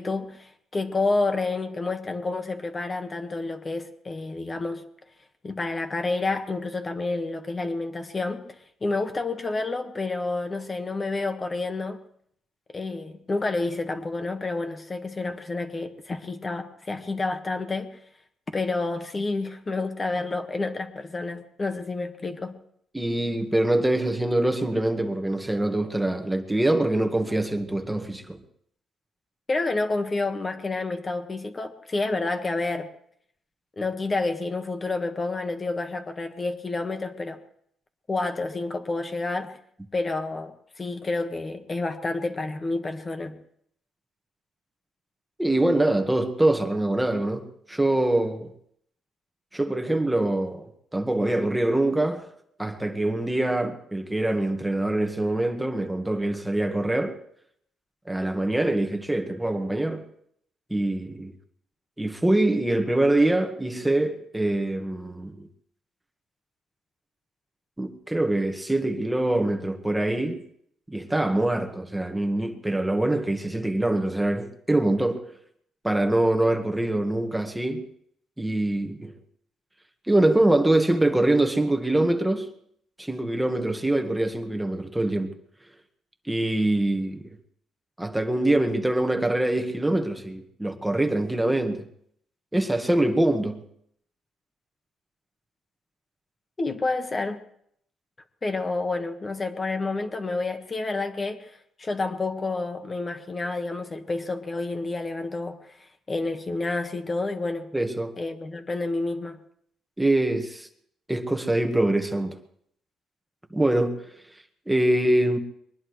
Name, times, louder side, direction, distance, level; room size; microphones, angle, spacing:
voice 1, 0.0-4.8 5.4-8.4 8.8-12.0 12.7-17.9 18.5-22.5 29.5-32.9 33.8-37.4 38.1-39.5 39.9-43.4 96.6-97.4 98.4-105.8 106.1-107.7 108.2-109.4, left 3 dB, 30° left, 1.5 m, -29 dB
voice 2, 22.9-28.4 45.4-48.5 49.5-52.3 52.6-57.2 58.0-60.0 60.7-61.3 62.0-65.5 67.8-70.4 70.9-75.3 75.8-77.8 78.4-79.2 80.1-82.5 83.0-85.3 86.3-87.3 88.0-91.8 92.5-93.6 107.7-108.1 110.0-110.7 111.1-112.4 113.5-114.1 114.7-115.4, right 1 dB, 10° right, 1.5 m, -24 dB
22.5 x 19.5 x 3.2 m
cardioid pair, 90°, 0 cm